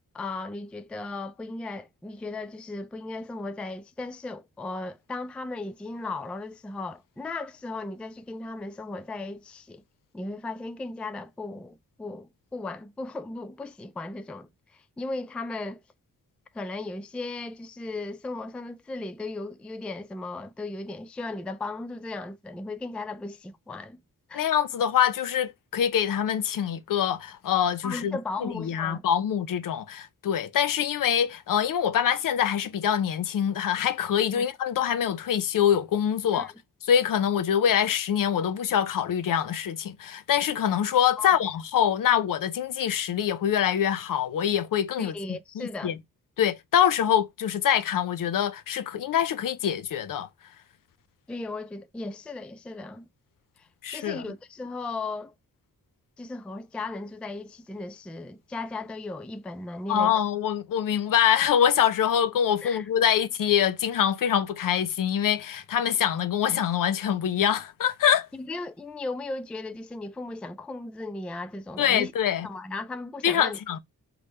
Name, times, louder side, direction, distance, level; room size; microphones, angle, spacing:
voice 1, 0.1-9.8 10.1-15.8 16.5-24.0 24.3-24.5 27.8-29.0 34.3-34.4 36.3-36.5 41.2-41.4 45.0-45.9 51.3-53.1 53.6-55.3 56.2-60.1 62.6-62.9 68.3-72.1 72.4-73.6, left 3 dB, 5° left, 0.3 m, -36 dB
voice 2, 24.3-36.5 36.8-46.0 46.4-50.3 53.8-54.2 59.9-68.3 71.8-72.5 73.2-73.8, left 9 dB, 60° left, 0.6 m, -25 dB
3.3 x 2.1 x 4.1 m
supercardioid pair, 45°, 38 cm